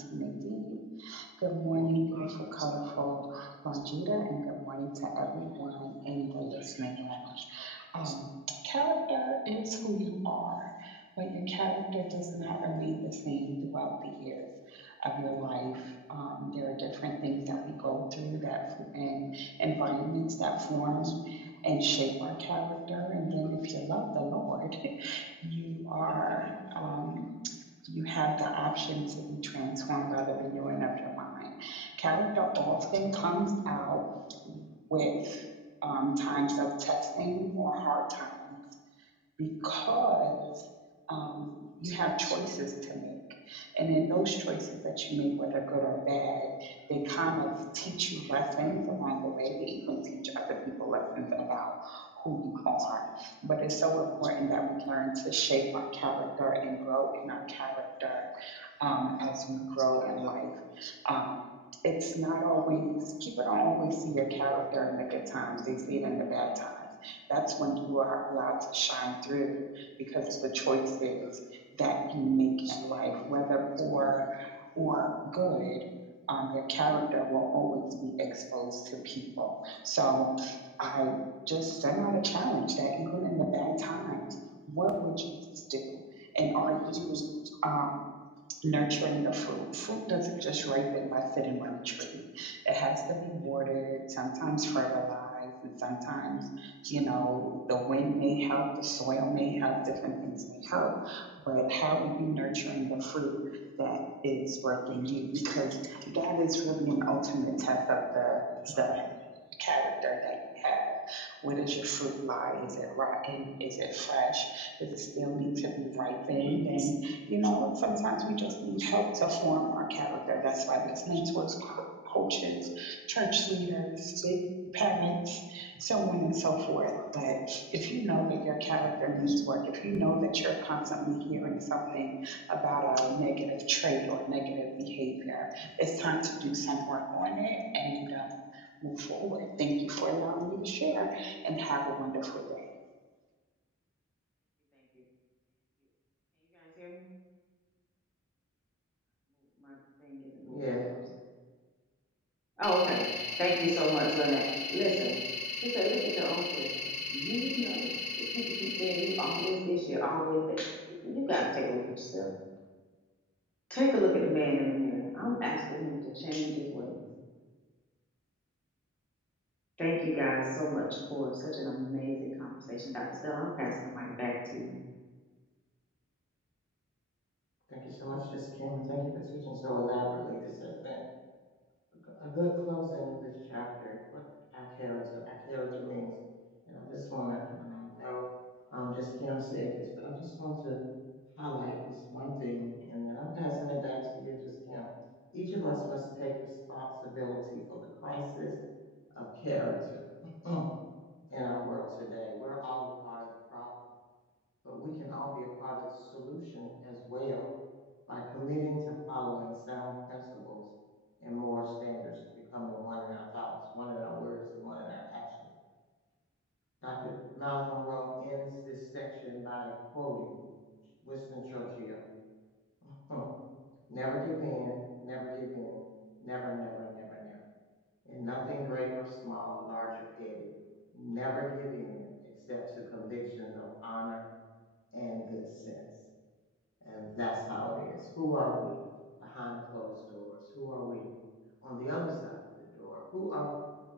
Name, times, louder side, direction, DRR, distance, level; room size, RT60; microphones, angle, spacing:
voice 1, 0.0-8.3 8.6-24.7 25.0-27.3 27.8-34.0 34.4-35.5 35.8-38.6 39.4-40.7 41.1-41.5 41.8-43.2 43.5-61.4 61.8-71.3 71.8-75.8 76.3-81.2 81.5-84.3 84.7-85.4 85.7-87.3 87.6-88.0 88.6-103.4 103.8-104.0 104.2-109.1 109.6-124.4 124.7-142.6, right 3 dB, 65° right, 4 dB, 0.5 m, -32 dB
voice 2, 146.6-147.0 149.6-149.7 150.0-150.6 152.6-155.2 155.6-156.7 157.1-160.7 161.0-162.3 163.7-167.1 169.8-174.7, equal, 5° left, -6 dB, 1.0 m, -32 dB
voice 3, 150.5-150.8 177.7-181.0 182.0-184.2 184.5-186.1 186.7-188.2 188.7-190.8 191.4-194.8 195.3-198.5 199.1-200.1 200.4-200.6 201.3-203.7 204.6-207.5 208.1-210.6 211.2-212.1 212.5-215.5 216.8-220.4 221.0-222.0 222.8-223.3 223.9-225.8 226.2-227.4 228.0-230.5 230.9-232.6 232.9-234.2 234.9-235.8 236.8-238.8 239.2-241.0 241.6-243.5, equal, 65° left, -5 dB, 1.2 m, -38 dB
sound 1, 152.6-159.5, left 4 dB, 35° left, 0.4 m, -36 dB
4.2 x 3.9 x 2.7 m, 1.4 s
head